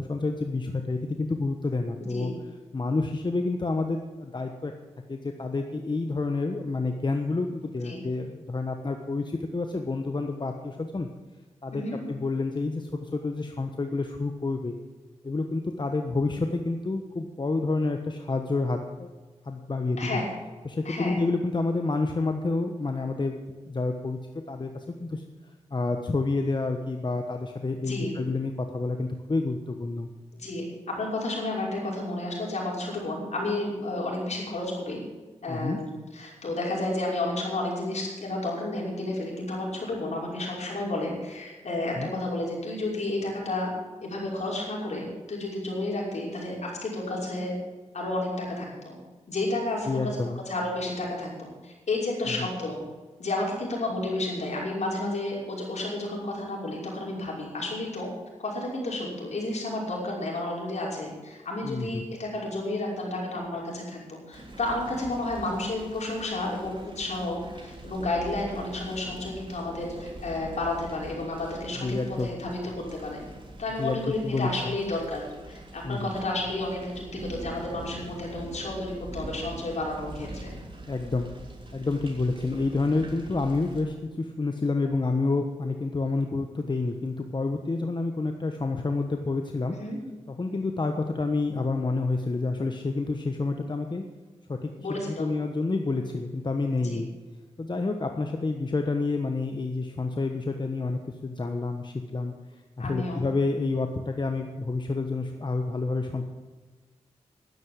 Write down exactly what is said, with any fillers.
সঞ্চয়ের যে বিষয়টা এটিতে কিন্তু গুরুত্ব দেয় না। তো জি। মানুষ হিসেবে কিন্তু আমাদের দায়িত্ব একটা থাকে যে তাদেরকে এই ধরনের মানে জ্ঞানগুলোও কিন্তু দেয়া। জি। যে ধরেন আপনার পরিচিত কেউ আছে বন্ধু-বান্ধব বা আত্মীয়স্বজন হু, তাদেরকে আপনি বললেন যে এই যে ছোট, ছোট যে সঞ্চয়গুলো শুরু করবে, এগুলো কিন্তু তাদের ভবিষ্যতে কিন্তু খুব বড় ধরনের একটা সাহায্যের হাত হাত বাড়িয়ে দিবে। হ্যাঁ, তো সেক্ষেত্রে হ্যাঁ, কিন্তু এগুলো কিন্তু আমাদের মানুষের মধ্যেও মানে আমাদের যারা পরিচিত তাদের কাছেও কিন্তু স আ ছড়িয়ে দেওয়া আরকি বা তাদের সাথে এই জি। বিষয়গুলো নিয়ে কথা বলা কিন্তু খুবই গুরুত্বপূর্ণ। জি, আপনার কথা শুনে আমার একটা কথা মনে আসলো যে আমার ছোট বোন, আমি আ অনেক বেশি খরচ করি। হু, হু। অ্যাম তো দেখা যায় যে আমি অনেক সময় অনেক জিনিস কেনার দরকার নেই, আমি কিনে ফেলি। কিন্তু আমার ছোট বোন আমাকে সবসময় বলে, অ্যা একটা হুম, কথা বলে যে, "তুই যদি এই টাকাটা এভাবে খরচ না করে তুই যদি জমিয়ে রাখতি, তাহলে আজকে তোর কাছে আরো অনেক টাকা থাকতো। যেই টাকা আছে জি, তোর কাছে, একদম। তোর কাছে আরো বেশি টাকা থাকতো।" এই যে একটা হুম, শব্দ যে আমাকে কিন্তু আবার মোটিভেশন দেয়। আমি মাঝে, মাঝে ও য ওর সাথে যখন কথা না বলি তখন আমি ভাবি, আসলেই তো কথাটা কিন্তু সত্য। এই জিনিসটা আমার দরকার নেই, আমার অলরেডি আছে। আমি হুম, যদি হুম। এই টাকাটা জমিয়ে রাখতাম, টাকাটা আমার কাছে থাকতো। তো আমার কাছে মনে হয় মানুষের প্রশংসা এবং উৎসাহ এবং গাইডলাইন অনেক সময় সঞ্চয় কিন্তু আমাদের অ্যা বাড়াতে পারে এবং আমাদেরকে জি, সঠিক পথে একদম। ধাবিত করতে পারে। তো আমি জি, মনে আপনি করি ঠিক যে এটা বলেছেন। আসলেই দরকার। হুম, আপনার হুম। কথাটা আসলেই অনেক যুক্তিগত যে আমাদের মানুষের মধ্যে একটা উৎসাহ তৈরি করতে হবে সঞ্চয় বাড়ানোর ক্ষেত্রে। একদম, একদম ঠিক বলেছেন। এই ধরনের কিন্তু আমিও বেশ কিছু শুনেছিলাম এবং আমিও মানে কিন্তু অমন গুরুত্ব দেইনি। কিন্তু পরবর্তীতে যখন আমি কোনো একটা সমস্যার মধ্যে পড়েছিলাম, হু, হু। তখন কিন্তু তার কথাটা আমি আবার মনে হয়েছিল যে আসলে সে কিন্তু সেই সময়টাতে আমাকে সঠিক বলেছিল। সিদ্ধান্ত নেওয়ার জন্যই বলেছিল। কিন্তু আমি জি, নেইনি। তো যাই হোক আপনার সাথে এই বিষয়টা নিয়ে মানে এই যে সঞ্চয়ের বিষয়টা নিয়ে অনেক কিছু জানলাম, শিখলাম। আসলে আমিও। কিভাবে এই অর্থটাকে আমি ভবিষ্যতের জন্য স আরো ভালোভাবে সঞ্চয়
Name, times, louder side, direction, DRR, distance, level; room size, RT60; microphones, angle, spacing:
voice 1, 0.0-2.3 2.7-4.7 5.1-11.1 11.6-11.8 12.1-14.7 15.2-19.1 19.4-20.2 20.6-23.4 23.7-25.2 25.7-30.1 35.5-35.8 41.9-42.1 49.9-50.4 52.3-52.5 61.6-62.0 71.7-72.4 73.8-74.8 75.8-76.1 80.9-81.3 81.7-89.8 90.3-94.0 94.5-97.1 97.6-102.3 102.8-106.2, left 3 dB, 40° left, 4 dB, 1.2 m, -29 dB
voice 2, 20.0-20.3 20.8-21.2 27.8-28.1 30.3-30.6 31.0-35.0 35.4-43.7 44.0-47.6 47.9-49.0 49.3-52.8 53.2-58.1 58.4-73.2 73.6-80.6 89.7-90.0 94.8-95.3 96.8-97.1 102.8-103.3, left 2 dB, 65° left, -3 dB, 5.8 m, -31 dB
sound 1, 64.3-83.8, right 1 dB, 40° right, 3.3 m, -43 dB
11.5 x 11.0 x 7.8 m, 1.3 s
cardioid pair, 50°, 12 cm